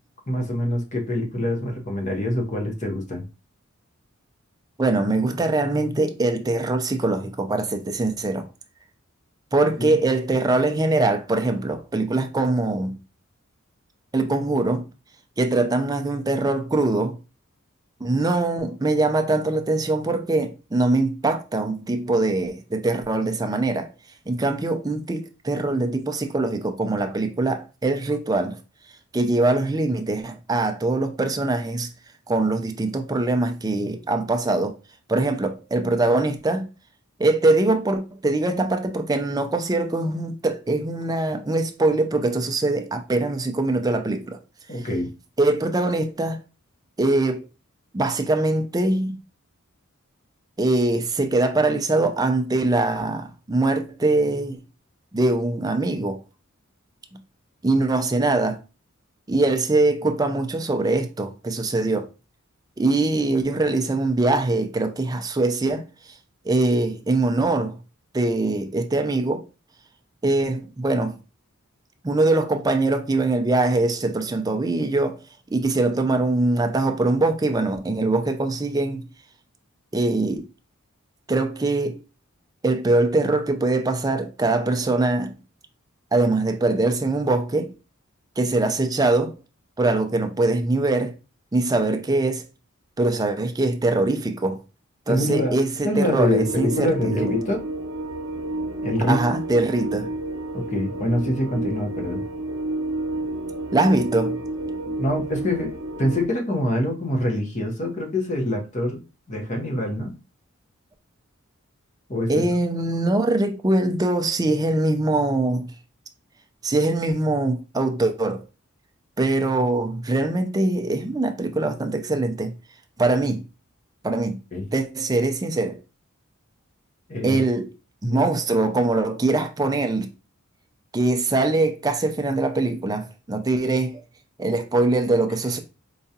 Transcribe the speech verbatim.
Más o menos, ¿qué películas me recomendarías o cuáles te gustan? Bueno, me gusta realmente el terror psicológico, para serte sincero. Porque Mm. el terror en general, por ejemplo, películas como El Conjuro, que tratan más de un terror crudo, no me llama tanto la atención porque no me impacta un tipo de, de terror de esa manera. En cambio, un ti- terror de tipo psicológico, como la película El Ritual, que lleva a los límites a todos los personajes con los distintos problemas que han pasado. Por ejemplo, el protagonista, eh, te digo, por, te digo esta parte porque no considero que es un, tra- es una, un spoiler porque esto sucede apenas en los cinco minutos de la película. Ok, El protagonista eh, básicamente eh, se queda paralizado ante la muerte de un amigo y no hace nada. Y él se culpa mucho sobre esto que sucedió. Y ellos realizan un viaje, creo que es a Suecia, eh, en honor de este amigo. Eh, bueno. Uno de los compañeros que iba en el viaje se torció un tobillo y quisieron tomar un atajo por un bosque y bueno, en el bosque consiguen, eh, creo que el peor terror que puede pasar cada persona, además de perderse en un bosque, que será acechado por algo que no puedes ni ver ni saber qué es, pero sabes que es terrorífico. ¿esa es Entonces, la, ese esa es la terror, de esa película del incertidumbre, rito? ¿El rito? ajá, del rito. Ok, bueno, sí, sí, continúa, perdón. ¿La has visto? No, es que pensé que era como algo como religioso, creo que es el actor de Hannibal, ¿no? ¿O es otro? Eh, no recuerdo si es el mismo, si es el mismo autor, pero realmente es una película bastante excelente para mí, para mí. Ok. Te seré sincero, Eh, el monstruo, como lo quieras poner, que sale casi al final de la película, no te diré el spoiler de lo que sucede,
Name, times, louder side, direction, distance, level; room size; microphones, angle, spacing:
voice 1, 0.3-3.2 9.8-9.9 44.7-45.1 95.1-95.6 95.8-97.6 98.8-99.2 100.5-102.2 104.9-105.7 106.0-109.0 109.3-110.1 112.1-112.5 124.5-124.7 127.1-127.4 128.0-128.3, left 1 dB, 35° left, 0.8 m, -25 dB
voice 2, 4.8-8.4 9.5-13.0 14.1-14.9 15.4-17.2 18.0-23.9 24.3-28.6 29.1-31.9 32.3-34.8 35.1-36.7 37.2-44.4 45.4-46.4 47.0-47.4 47.9-49.2 50.6-54.6 55.1-56.2 57.1-57.2 57.6-58.6 59.3-62.1 62.8-65.8 66.5-67.8 68.1-69.5 70.2-71.2 72.0-75.2 75.5-79.1 79.9-80.5 81.3-82.0 82.6-85.3 86.1-87.7 88.4-89.3 89.8-91.1 91.5-92.4 93.0-94.6 95.1-97.3 99.1-100.1 103.7-104.4 112.3-115.7 116.6-118.4 119.2-122.5 123.0-123.4 124.0-124.4 124.7-125.8 127.2-127.7 128.0-130.1 130.9-134.0 134.4-135.6, right 2 dB, 15° right, 0.4 m, -22 dB
sound 1, 96.3-106.3, right 2 dB, 75° right, 0.7 m, -30 dB
4.7 x 2.3 x 2.7 m
head